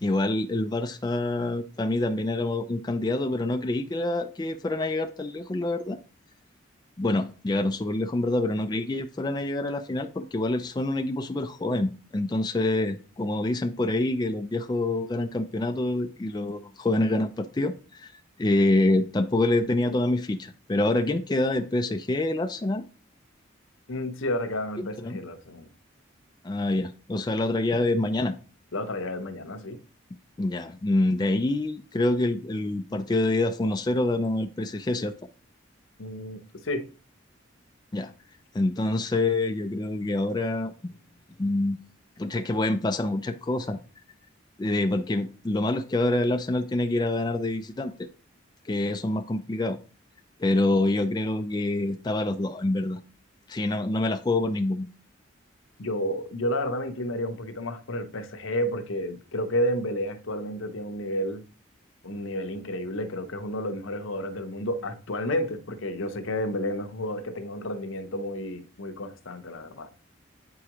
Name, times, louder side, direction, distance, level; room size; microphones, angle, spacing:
voice 1, 0.0-6.0 7.0-18.1 18.4-22.8 24.8-25.2 26.4-28.3 30.4-35.1 37.9-38.1 38.5-40.9 41.4-41.8 42.2-43.8 44.6-48.1 48.7-49.8 50.4-53.0 53.5-54.9, left 2 dB, 20° left, 0.4 m, -26 dB
voice 2, 23.9-25.7 28.7-29.8 36.0-36.9 55.8-61.4 62.0-69.9, left 1 dB, 80° left, 0.8 m, -31 dB
8.5 x 4.8 x 3.0 m
head